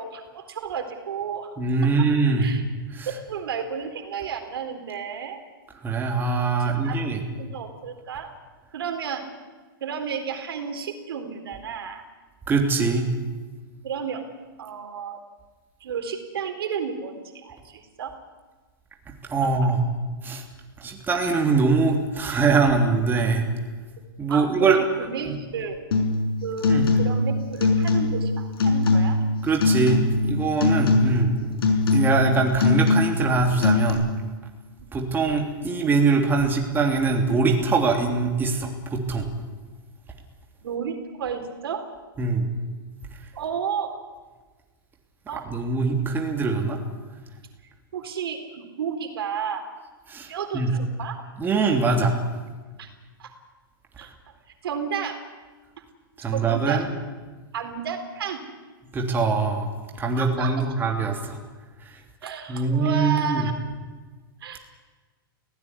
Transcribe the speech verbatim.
탁 꽂혀 가지고 음. 꽃불 말고는 생각이 안 나는데. 그래? 아, 다른 이게. 종류가 없을까? 그러면, 그러면 이게 한식 종류잖아. 그렇지. 그러면, 어, 주로 식당 이름이 뭔지 알 수 있어? 어, 식당 이름은 너무 다양한데, 뭐, 아, 그럼 그 이걸, 메뉴를, 그, 그런 메뉴를 하는 곳이 많다는 거야? 그렇지. 이거는, 음, 내가 약간 강력한 힌트를 하나 주자면, 보통 이 메뉴를 파는 식당에는 놀이터가 있, 있어, 보통. 놀이터가 있어? 음. 어, 아, 너무 큰 힌트를 줬나? 혹시 그 고기가 뼈도 음, 들어가? 음, 맞아. 정답! 정답은? 정답은 감자탕! 그쵸. 감자탕도 답이었어. 음. 우와.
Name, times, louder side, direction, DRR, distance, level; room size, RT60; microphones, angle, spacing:
voice 1, 0.0-1.5 2.4-2.6 3.1-5.4 6.6-7.1 7.4-8.3 8.7-9.3 9.8-12.0 13.8-14.2 14.6-15.2 15.8-18.1 19.4-19.7 24.3-25.8 26.4-29.2 31.1-31.2 40.6-41.8 43.3-43.9 45.3-45.4 47.9-49.6 50.3-51.2 52.8-52.9 53.2-53.3 54.0-54.1 54.6-55.2 56.3-56.8 57.5-58.4 60.2-60.7 62.2-63.5 64.4-64.6, right 6 dB, 80° right, 6 dB, 3.9 m, -32 dB
voice 2, 1.6-2.5 2.9-3.1 5.8-7.2 12.5-13.1 19.3-19.8 20.2-20.4 20.8-23.5 24.2-24.8 25.3-25.4 26.7-26.9 29.4-31.5 31.9-34.0 34.9-39.3 42.2-42.5 45.4-46.8 50.1-50.7 51.4-52.2 56.2-56.9 58.9-59.7 60.0-61.4 61.8-62.0 62.5-63.5, right 4 dB, 15° right, 2 dB, 3.2 m, -23 dB
sound 1, 25.9-26.2 26.6-27.3 27.6-28.3 28.6-29.3 29.6-30.3 30.6-31.3 31.6-32.3 32.6-33.3 33.6-33.9, left 3 dB, 80° left, 5.5 m, -20 dB
22.5 x 17.0 x 9.9 m, 1.3 s
hypercardioid pair, 135°, 12 cm